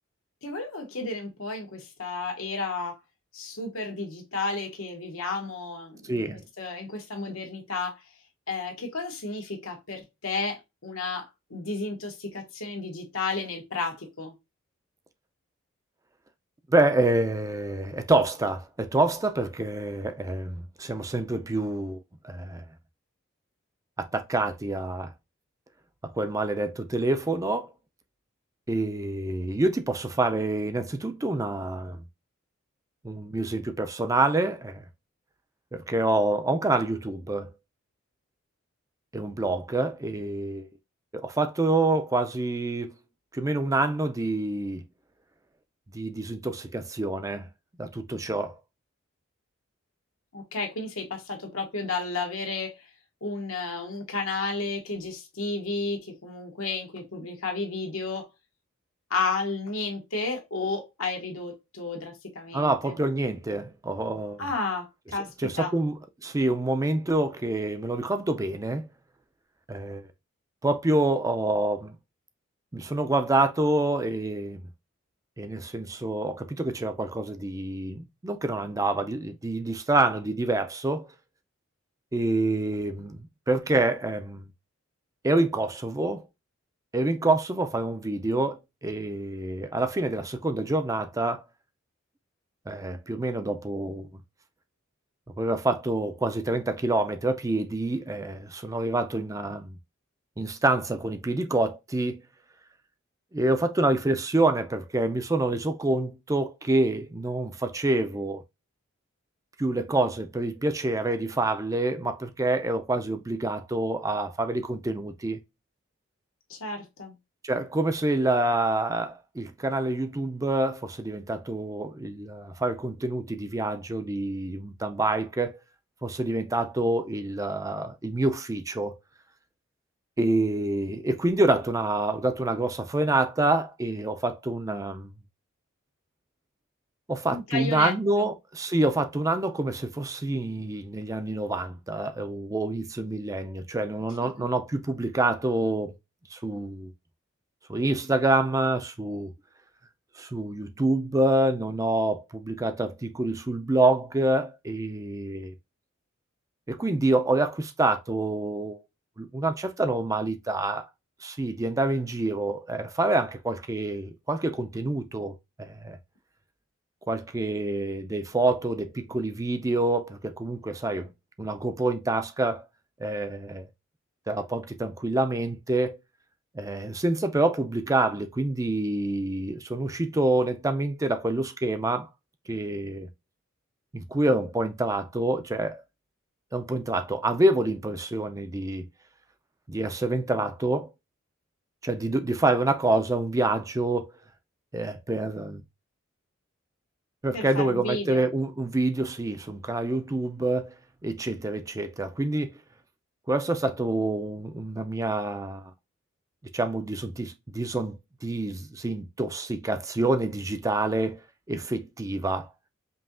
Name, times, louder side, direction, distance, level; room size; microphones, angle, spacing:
voice 1, 0.4-3.0 3.3-6.2 6.6-8.0 8.5-14.3 50.3-52.7 53.2-58.2 59.1-63.0 64.4-65.7 116.5-117.1 137.3-138.3 197.3-198.2, left 3 dB, 90° left, 1.3 m, -32 dB
voice 2, 6.1-6.4 16.7-22.0 22.2-22.6 24.0-25.1 26.0-27.7 28.7-32.0 33.0-34.8 35.7-37.5 39.1-40.7 41.1-43.0 43.3-44.8 45.9-47.5 47.8-48.6 62.5-64.5 65.4-66.0 66.2-68.9 69.7-70.0 70.6-72.0 72.7-74.6 75.4-81.1 82.1-84.5 85.2-86.2 86.9-91.4 92.7-94.1 95.4-99.8 100.4-102.2 103.3-108.4 109.6-115.4 117.4-125.5 126.0-129.0 130.2-135.1 137.1-145.9 146.3-146.9 147.7-149.3 150.2-155.5 156.7-158.8 159.2-160.9 161.2-166.0 167.1-171.1 171.4-172.6 173.0-173.6 174.3-176.0 176.5-182.1 182.5-183.1 183.9-185.8 186.5-188.8 189.7-190.9 191.8-194.1 194.7-195.6 197.2-200.7 201.0-202.5 203.3-205.7 206.5-211.2 211.5-212.5, right 2 dB, 15° right, 0.4 m, -27 dB
5.3 x 2.8 x 2.5 m
head